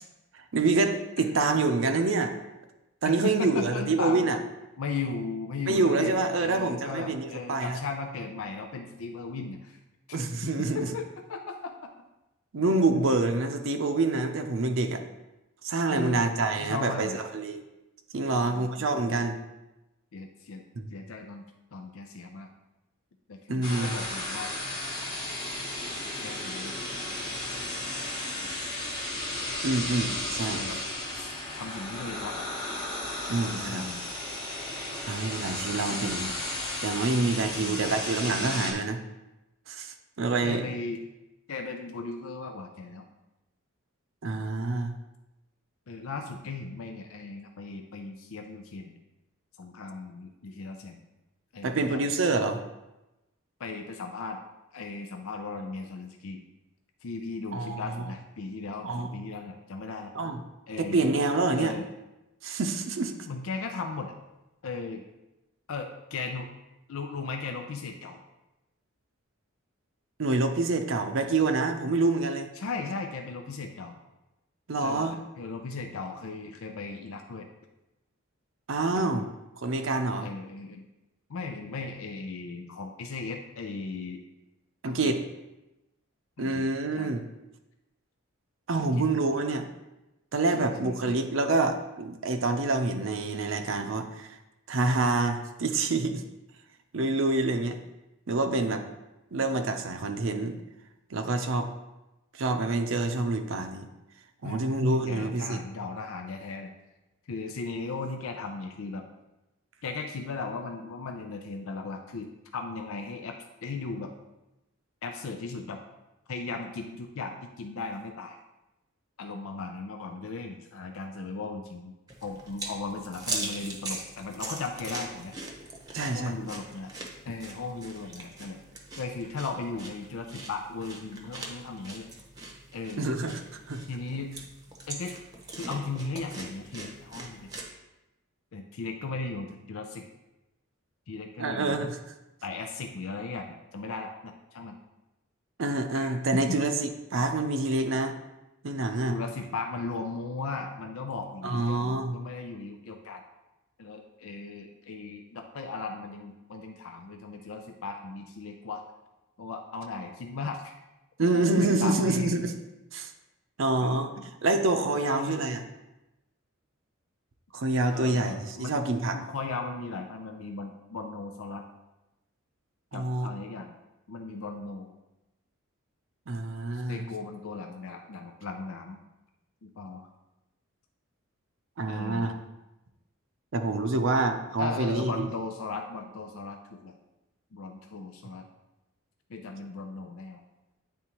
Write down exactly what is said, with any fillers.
นี่พี่ก็ติดตามอยู่เหมือนกันนะเนี่ยตอนนี้เขายังอยู่เหรอสตีฟ เออร์วินอ่ะไม่อยู่ไม่อยู่ไม่อยู่แล้วใช่ป่ะเออถ้าผมจำไม่ผิดนี่เออเขาไปนะ กลับชาติมาเกิดใหม่แล้วเป็นสตีฟเออร์วินเนี่ย รุ่นบุกเบิกนะสตีฟ เออร์วินนะแต่ผมเด็กๆอ่ะสร้างแรงบันดาลใจนะแบบไปชอบอะไรซาฟารีจริงเหรอผมก็ชอบเหมือนกันเสียเสียเสียใจตอนตอนแกเสียมากแต่คือือดูแล้วแบบผมมชอบแกเสียอืมอืมใช่แบบทำถึงที่ตัวเองรักอืมครับทำให้หลายชีวิตเราถึงอย่างน้อยยังมีการคิวแต่การคิวหลังๆก็หายเลยนะแล้วไปแกไปแกไปเป็นโปรดิวเซอร์มากกว่าแกแล้วอ่าเออล่าสุดแกเห็นไหมเนี่ยไอ้ไปไปเคียฟยูเครนสงครามยูเครนรัสเซียไอ้ไปเป็นโปรดิวเซอร์เหรอไปไปสัมภาษณ์ไอ้สัมภาษณ์วลาดิเมียร์เซเลนสกี้ที่พี่ดูอ๋คลิปล่าสุดนะอปีที่แล้วอ๋อสองปีที่แล้วเนี่ยจำไม่ได้แล้วอ๋อเออแกเปลี่ยนแนวแล้วเหรอเนี่ยเออ เหมือนแกก็ทำหมดอะเออเออแกรู้รู้รู้ไหมแกลบพิเศษเก่าหน่วยรบพิเศษเก่าแบล็กกิวนะผมไม่รู้เหมือนกันเลยใช่ใช่แกเป็นลบพิเศษเก่าหรอเออเออลบพิเศษเก่าเคยเคยไปอิรักด้วยอ้าวคนอเมริกันเหรอเออเออไม่ไม่เออของ เอส เอ เอส ไออังกฤษอือังกฤษใช่มเอ้าผมเพิ่งรู้ว่าเนี่ยตอนแรกแบบใช่ใช่บุคลิกแล้วก็ไอตอนที่เราเห็นในในรายการเขาฮาฮาจีจีลุยลุยอะไรเงี้ยหรือว่าเป็นแบบเริ่มมาจากสายคอนเทนต์แล้วก็ชอบชอบแอดเวนเจอร์ชอบลุยป่านี่อ๋อไม่ที่เพิ่งรู้คือแกหน่วยรบพิเศษทหารเก่าทหารแท้ๆคือซีเนริโอที่แกทำเนี่ยคือแบบแกก็คิดไว้แล้วว่ามันว่ามันเอนเตอร์เทนแต่หลักๆคือทำยังไงให้แอปให้ดูแบบแอปเสิร์ชที่สุดแบบพยายามกินทุกอย่างที่กินได้แล้วไม่ตาย อารมณ์ประมาณนั้นมากกว่ามันจะได้เห็นสถานการณ์เซอร์ไววัลจริงๆผมออกมาเป็นสารคดีมันเลยดูตลกแต่มันเราก็จำแกได้ถูกไหมใช่ใช่เพราะมันดูตลกนะเออเพราะมันดูตลกนะนั่นแหละก็คือถ้าเราไปอยู่ในจุลศิลปะเวิร์มันก็ต้องทำอย่างนี้เออทีนี้ไอ้ก็คือเอาจริงๆก็อยากเห็นทีเล็กเพราะเออทีเล็กก็ไม่ได้อยู่จุลศิลป์ทีเล็กก็เออเอออยู่ไตแอสซิกหรืออะไรอย่างจะไม่ได้นะช่างมันเออเออแต่ในจูราสสิกพาร์คมันมีทีเล็กนะในหนังอ่ะจูราสสิคปาร์คมันรวมมั่วมันก็บอกอย่างอ๋นี้ก็มันก็อไม่ได้อยู่ยุคเดียวกันแล้วเออไอ้ด็อกเตอร์อารันมันยังมันยังถามเลยทำไมจูราสสิคปาร์คถึงมีทีเล็กวะเพราะว่าเอาไหนคิดมากอืม มันไม่ซ้ำเอง อ๋อแล้วไอ้ตัวคอยาวชื่ออะไรอ่ะคอยาวเอตัวใหญ่อที่มันชอบกินผักคอยาวมันมีหลายพันธุ์มันมีบอนบอนโนซอรัสอ๋อกับอะไรอย่างมันมีบอนโนอ่สเตาโกมันตัวหลังหนาหนังหลังหนามหรือเปล่าอ่เออาแต่ผมรู้สึกว่าเขาเฟรเออเออนลี่ดี บอนโตซอรัสบอนโตซอรัสถูกแล้วบอนโตซอรัสไปจำเป็นบรอนโนแน่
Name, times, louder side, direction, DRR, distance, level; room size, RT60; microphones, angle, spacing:
voice 1, 0.3-2.3 3.0-4.4 5.7-7.8 10.1-10.9 12.5-15.0 15.6-17.6 18.1-19.4 20.8-20.9 23.5-24.0 29.6-30.6 33.3-33.9 35.1-36.3 36.8-39.0 39.7-40.6 44.2-44.9 51.6-52.6 57.5-58.1 58.8-59.2 60.1-60.4 60.8-61.7 62.4-63.2 70.2-72.5 74.7-75.1 78.7-79.3 79.6-80.3 84.8-85.2 86.4-87.2 88.7-89.7 90.3-94.4 94.7-96.2 96.9-97.8 98.3-98.9 99.3-100.6 101.1-101.7 102.3-103.9 104.4-105.6 125.9-126.4 133.0-133.4 133.7-133.8 141.4-141.9 145.6-148.1 148.6-149.2 151.4-152.2 161.2-162.5 162.9-163.1 163.6-164.1 164.4-165.6 167.5-169.2 172.9-173.3 176.3-177.1 181.8-182.4 183.5-185.3, right 3 dB, 65° right, 7 dB, 0.6 m, -27 dB
voice 2, 3.0-4.3 4.8-9.8 10.1-10.2 10.7-11.9 15.9-16.2 16.6-17.2 18.3-19.2 20.1-20.6 20.9-22.5 23.3-24.5 26.2-26.7 30.4-30.8 31.1-32.4 33.5-34.1 35.9-36.3 37.5-37.8 40.4-41.0 41.5-43.1 45.9-49.0 49.6-51.0 51.5-52.0 53.6-54.4 54.7-56.4 57.0-60.1 60.7-61.0 61.6-61.9 63.3-64.1 64.6-65.0 65.7-66.5 66.9-68.2 72.6-74.0 74.8-77.5 78.9-79.2 80.2-80.8 81.3-84.2 84.8-85.2 86.4-86.6 87.0-87.1 88.8-89.1 90.6-91.2 104.4-106.7 107.3-109.1 109.8-114.1 115.0-115.8 116.3-118.4 119.2-122.0 122.2-125.3 126.1-126.9 127.3-128.6 129.0-132.1 132.7-133.1 133.9-134.4 134.9-135.1 135.6-137.5 138.5-140.1 141.1-141.9 142.4-144.8 145.9-146.6 149.1-153.2 153.8-158.8 159.4-160.7 161.2-162.3 163.8-164.2 165.1-165.4 167.9-168.8 169.1-171.6 172.9-173.8 174.1-174.9 176.7-179.0 179.6-180.1 181.9-182.3 184.6-186.9 187.5-188.5 189.3-190.4, left 4 dB, 85° left, 4 dB, 0.5 m, -37 dB
sound 1, 23.6-38.7, left 1 dB, 20° left, 1.1 m, -34 dB
sound 2, 122.1-137.7, right 2 dB, 20° right, 0.8 m, -41 dB
9.3 x 3.5 x 2.9 m, 0.98 s
head